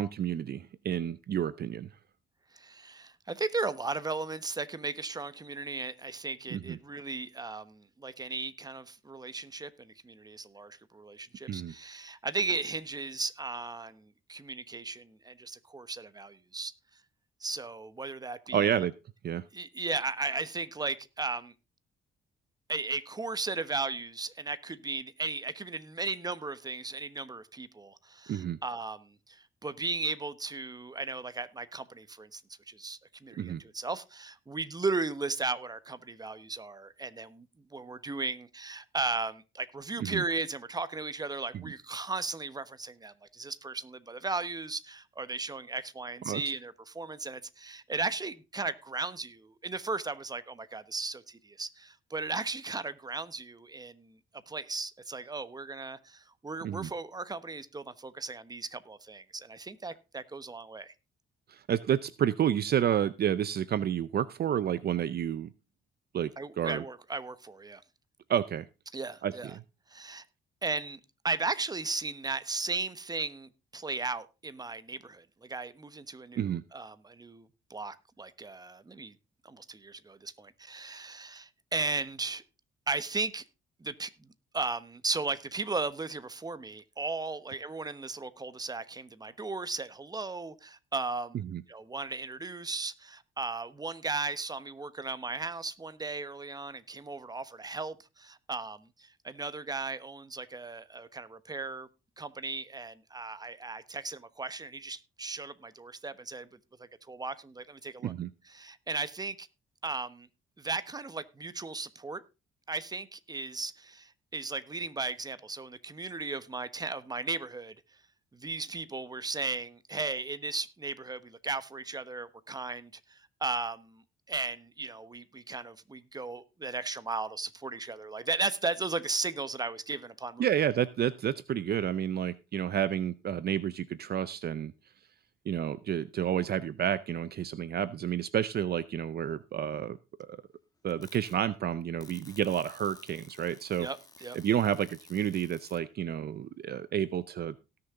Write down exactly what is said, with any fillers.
community, in your opinion? I think there are a lot of elements that can make a strong community. I, I think it, it hmm really, um, like any kind of relationship, and a community is a large group of relationships. hmm I think it hinges on communication and just a core set of values. So whether that Oh yeah, be, they, yeah. y- yeah, I, I think like um, a, a core set of values, and that could be any, it could be in any number of things, any number of people. hmm Um, but being able to, I know like at my company, for instance, which is a community hmm unto itself, we literally list out what our company values are. And then when we're doing um, like review hmm periods and we're talking to each other, like hmm we're constantly referencing them. Like, does this person live by the values? Are they showing X, Y, and Well, Z that's in their performance? And it's, it actually kind of grounds you. In the first, I was like, oh my God, this is so tedious. But it actually kind of grounds you in a place. It's like, oh, we're gonna, we're we're mhm. fo- our company is built on focusing on these couple of things, and I think that that goes a long way. That's that's pretty cool. You said, uh, yeah, this is a company you work for, or like one that you like I I are work I work for, yeah, okay. yeah, I yeah. see. And I've actually seen that same thing play out in my neighborhood. Like I moved into a new Mhm. um, a new block like uh, maybe almost two years ago at this point, and I think the p- um so like the people that have lived here before me, all like everyone in this little cul-de-sac came to my door, said hello, um Mhm. you know, wanted to introduce. Uh one guy saw me working on my house one day early on and came over to offer to help. um Another guy owns like a, a kind of repair company, and uh, I, I texted him a question and he just showed up at my doorstep and said with, with like a toolbox and was like, let me take a look. Mhm. And I think um, that kind of like mutual support, I think is is like leading by example. So in the community of my ta- of my neighborhood, these people were saying, "Hey, in this neighborhood, we look out for each other. We're kind, um, and you know, we we kind of we go that extra mile to support each other." Like that. That's that's those like the signals that I was given upon Yeah, moving yeah, in. that that that's pretty good. I mean, like, you know, having, uh, neighbors you could trust and, you know, to to always have your back, you know, in case something happens. I mean, especially like, you know, where, uh, uh, the location I'm from, you know, we we get a lot of hurricanes, right? So, Yep. Yep. if you don't have, like, a community that's, like, you know, uh, able to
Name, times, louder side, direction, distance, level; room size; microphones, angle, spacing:
voice 1, 0.0-1.9 6.5-6.8 11.5-11.7 18.5-18.9 19.2-19.4 28.3-28.6 33.4-33.6 40.0-40.2 41.5-41.6 46.3-46.6 56.6-56.9 61.5-65.5 66.1-66.3 66.6-66.8 68.3-68.7 69.2-69.6 76.4-76.6 91.4-91.6 108.0-108.3 130.4-134.7 135.5-140.4 140.8-143.9 144.3-147.5, right 10 dB, 55° right, 0.6 m, -30 dB
voice 2, 2.5-16.7 17.4-18.6 19.5-21.5 22.7-32.4 32.7-37.5 37.7-54.2 54.5-60.9 66.4-67.8 68.9-69.5 69.9-70.2 70.6-79.1 79.4-82.4 82.9-83.4 83.8-101.9 102.2-106.5 106.8-108.1 108.5-109.5 109.8-110.3 110.6-112.2 112.7-117.7 118.3-130.5 143.8-144.4, right 3 dB, 20° right, 1.2 m, -36 dB
sound 1, 140.9-141.4 142.0-145.8, left 3 dB, 20° left, 1.5 m, -54 dB
17.5 x 6.8 x 3.7 m
cardioid pair, 90°, 20 cm